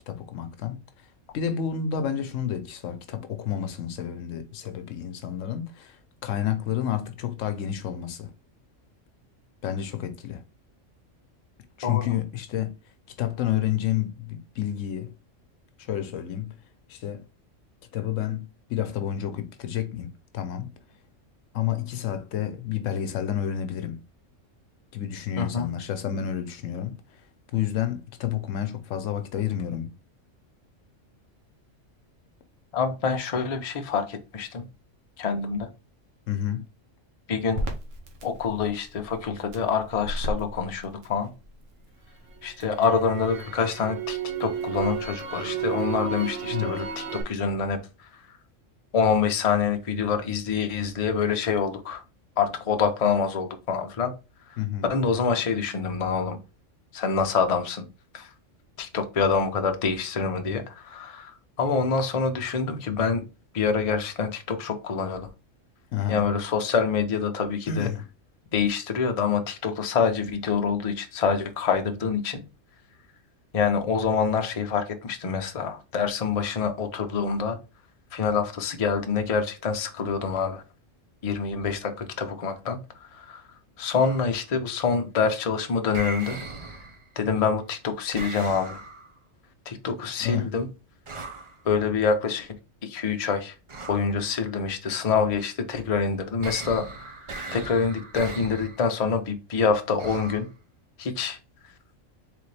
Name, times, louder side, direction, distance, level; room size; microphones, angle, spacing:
voice 1, 0.1-0.8 1.3-6.0 6.2-8.3 9.6-10.4 11.8-12.7 13.2-15.1 15.9-16.5 16.9-17.2 17.9-20.7 21.5-24.0 24.9-27.0 27.5-29.9 36.3-36.6 46.5-46.8 54.6-54.9 65.9-66.3 67.7-68.0 90.2-90.5, left 10 dB, 80° left, 1.0 m, -30 dB
voice 2, 11.8-12.1 25.4-25.7 32.7-34.7 35.2-35.7 37.3-37.7 38.2-41.3 42.4-48.1 48.9-52.0 52.4-54.1 54.5-54.6 54.9-56.4 56.9-57.9 58.1-58.3 58.8-63.2 63.5-65.3 66.1-67.9 68.5-72.4 73.5-77.6 78.1-80.6 81.2-83.4 83.8-86.4 87.2-88.8 89.7-90.7 91.6-92.6 92.8-93.5 93.9-97.2 97.5-100.5 101.0-101.4, left 5 dB, 40° left, 0.6 m, -26 dB
Crackle, 37.5-41.7 42.1-47.2, right 4 dB, 85° right, 1.4 m, -33 dB
sound 1, 84.0-84.4 85.9-87.1 88.1-89.2 91.0-91.6 93.7-94.1 96.4-98.9 100.0-100.5, right 3 dB, 35° right, 0.5 m, -39 dB
3.9 x 3.4 x 3.2 m
omnidirectional pair, 1.3 m